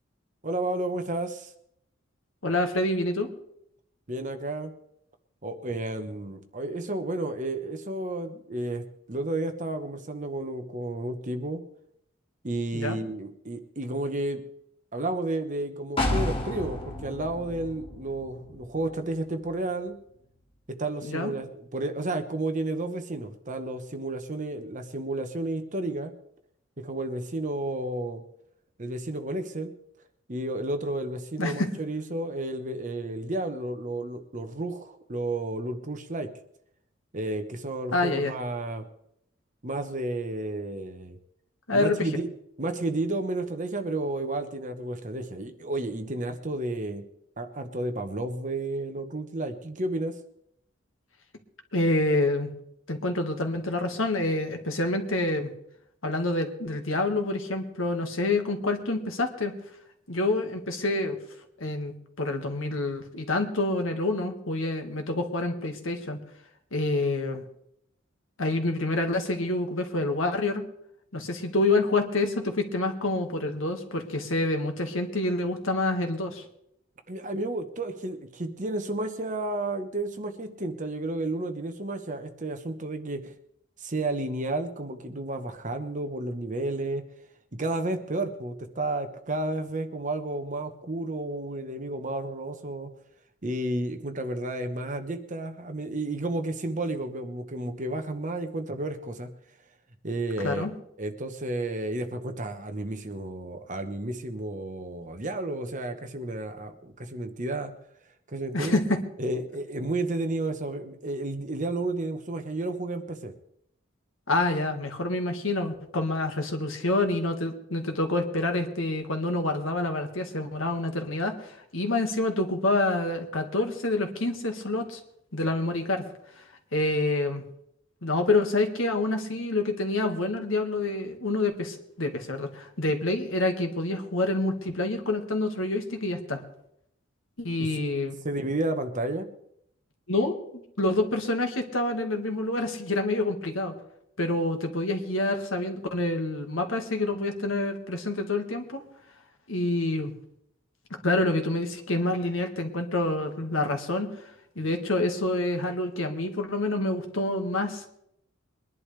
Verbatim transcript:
Hola Pablo, ¿cómo estás? Hola Freddy, ¿bien y tú? Bien acá. O- em, oye, eso, bueno, eh, eso, eh, el otro día estaba conversando con un, con un tipo ¿Ya? y, y, y como que hablamos de, de como juegos de los primos, porque al lado de los, los juegos de estrategia en tiempo real están los ¿Ya? simulaciones, o sea, es como tiene dos vecinos, están los simulaciones, las simulaciones históricas, que es como el vecino, el vecino con Excel, y el otro, el vecino más chorizo, el, ve- el diablo, lo- lo- los RUG, los, los Rush-like, eh, que son Ah, ya, juegos ya. más, más de, más R P G. chiquiti- más chiquititos, menos estrategia, pero igual tiene algo de estrategia. Y, oye, y tiene harto de, ha- harto de Pavlov de los Roguelike. ¿Qué, qué opinas? Eh, te encuentro totalmente la razón, eh, especialmente hablando de- del Diablo, por ejemplo. No sé con cuál tú empezaste. Yo empecé en, por el dos mil y tanto, en el uno, jugué- me tocó jugar en PlayStation. Eh, Ahí mi primera clase que yo ocupé fue el Warrior. No sé si tú igual jugaste eso, te fuiste más como por el dos, porque sé de mucha gente y le gusta más el dos. A mí, a mí me gustó, es que, que tiene su magia, tiene su magia distinta. Yo creo que el uno tiene su magia. Este asunto de que sea lineal, como que tú vas bajando por los niveles y cada vez peor, pues te está, cada vez ves como algo más oscuro, un enemigo más horroroso y encuentras verdades más abyectas a mí- y, y como que es simbólico, como que, como que bajas más y encuentras peores cosas. Eh, Claro. entonces, y después cuenta al mismísimo, al mismísimo diablo, o sea, casi una, a- casi una entidad, casi una entidad. Eh, eh, es muy entretenido eso. Eh, El, el Diablo uno tiene su magia. Yo lo jugué en P C. Ah, ya, mejor me imagino, con más resolución y no te, no te tocó esperar este, cuando uno guardaba la partida, se demoraba una eternidad. Y más encima te ocupaba catorce de los quince slots de la memory card. Eh, no, pero sabes que aún así lo que tenía bueno el Diablo de uno de P C, de P C, perdón, de Play era que podías jugar el multiplayer conectando otro joystick y ya está. Y se, Y se dividía la pantalla. no, los dos personajes estaban en el mismo lugar, así que era medio complicado. Pero te podías guiar sabiendo con el mapa ese que lo podías tener presente todo el tiempo. Y claro, lo que tú me dices que es más lineal, te encuentro la razón. Y de hecho, eso es algo que a mí por lo menos me gustó más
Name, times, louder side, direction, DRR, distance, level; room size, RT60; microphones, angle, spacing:
voice 1, 0.4-1.5 4.1-4.7 5.4-11.6 12.4-14.4 14.9-20.0 20.8-26.1 26.8-28.2 28.8-29.7 30.3-36.3 37.1-38.8 39.6-41.1 41.7-42.3 42.6-47.0 47.4-50.2 77.1-83.3 83.8-87.1 87.6-92.9 93.4-99.3 100.0-100.7 101.0-107.7 108.3-108.8 109.2-113.3 137.6-137.8 138.2-139.3, right 2 dB, 40° right, 7 dB, 1.2 m, -32 dB
voice 2, 2.4-3.3 12.7-13.0 21.0-21.3 31.4-31.7 37.9-38.3 41.7-42.2 51.7-52.5 52.9-55.5 56.0-59.5 60.1-61.2 61.6-66.2 66.7-67.4 68.4-70.6 71.1-76.4 100.4-100.7 108.5-109.0 114.3-125.0 125.3-126.0 126.4-126.5 126.7-127.4 128.0-136.4 137.4-138.2 140.1-143.7 144.2-148.8 149.5-150.1 151.0-154.1 154.6-157.9, left 2 dB, 85° left, 5 dB, 1.8 m, -27 dB
sound 1, 16.0-19.7 20.1-20.2, left 1 dB, 30° left, 1.9 m, -32 dB
23.0 x 11.0 x 3.4 m, 0.74 s
head